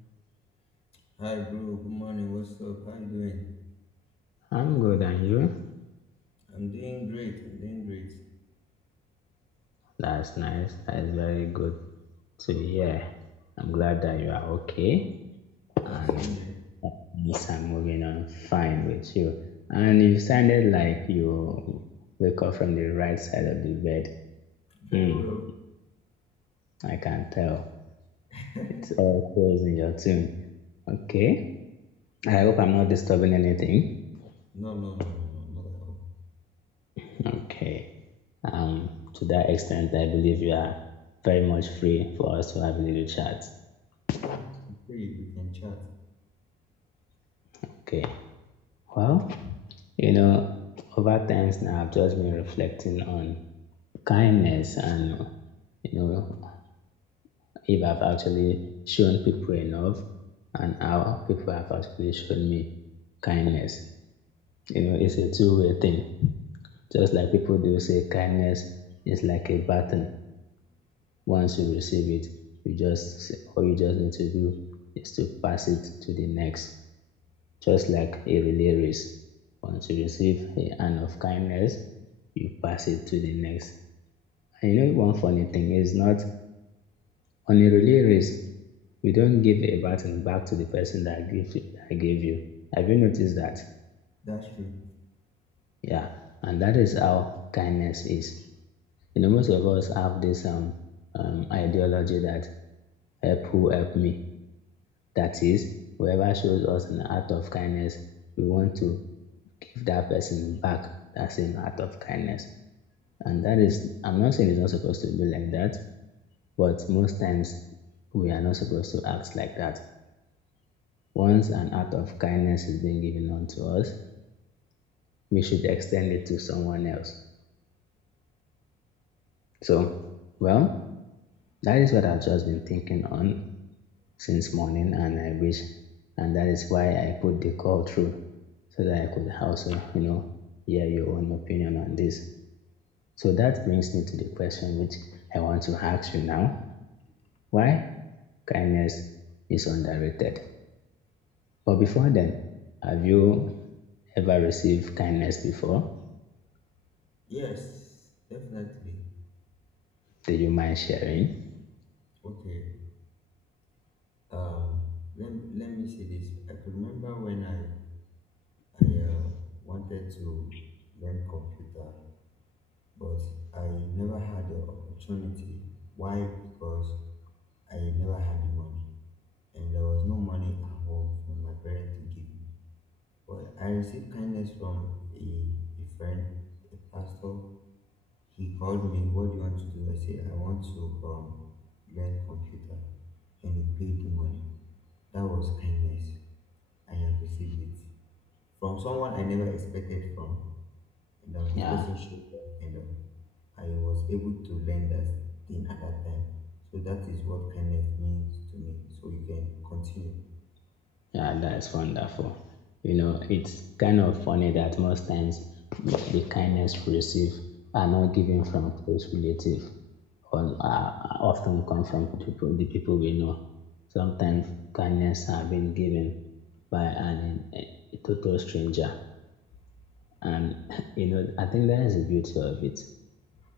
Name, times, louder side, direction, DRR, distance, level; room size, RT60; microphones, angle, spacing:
voice 1, 1.2-3.4 6.5-8.1 15.9-16.5 24.8-25.4 28.3-28.9 34.5-36.0 44.2-44.5 44.9-45.8 94.2-94.8 157.3-157.9 158.3-159.0 162.2-162.7 164.3-164.8 165.1-167.8 168.7-169.2 169.6-170.5 170.9-171.5 171.7-171.9 173.0-174.8 175.1-175.6 176.0-176.3 176.6-176.9 177.7-178.8 179.5-182.4 183.3-186.3 186.9-187.4 188.4-191.3 191.9-192.9 193.4-194.4 195.1-196.1 196.9-197.7 198.6-200.4 201.2-202.9 203.6-205.1 205.5-206.3 206.7-210.1, left 3 dB, 35° left, 4 dB, 1.3 m, -33 dB
voice 2, 4.5-5.6 10.0-11.8 12.4-13.1 13.6-15.1 15.9-16.3 16.8-19.4 19.7-21.8 22.2-24.1 24.9-25.2 26.8-27.6 29.0-30.3 30.9-31.4 32.2-33.9 37.0-37.9 38.4-40.8 41.2-43.5 44.1-44.4 47.6-48.1 48.9-49.4 50.0-50.5 50.9-53.4 54.1-55.3 55.9-56.6 57.6-58.6 58.9-60.0 60.5-62.7 63.2-63.8 64.7-66.3 66.9-68.6 69.1-70.1 71.3-72.3 72.6-74.6 75.0-76.7 77.6-79.1 79.6-81.8 82.4-83.7 84.5-86.3 87.5-88.4 89.0-92.4 92.7-93.6 95.8-96.1 96.4-98.3 99.2-100.7 101.1-102.5 103.2-104.2 105.2-105.7 106.0-108.0 108.4-109.0 109.6-112.5 113.2-115.8 116.6-117.6 118.1-119.8 121.2-123.9 125.3-127.1 129.6-129.9 130.4-130.7 131.6-133.4 134.2-135.7 136.2-138.2 138.8-140.2 140.7-142.2 143.2-145.0 145.3-146.6 147.5-147.8 148.5-149.0 149.5-150.4 151.7-152.3 152.8-153.5 154.1-155.9 160.2-161.3 168.8-169.0 170.5-170.6 201.5-201.9 211.1-212.4 212.8-215.4 215.7-217.4 217.7-219.7 220.3-223.4 223.9-226.1 226.7-227.7 228.0-229.0 230.2-232.8, left 10 dB, 70° left, 7 dB, 0.5 m, -25 dB
11.5 x 4.9 x 4.3 m, 1.0 s
cardioid pair, 110°, 17 cm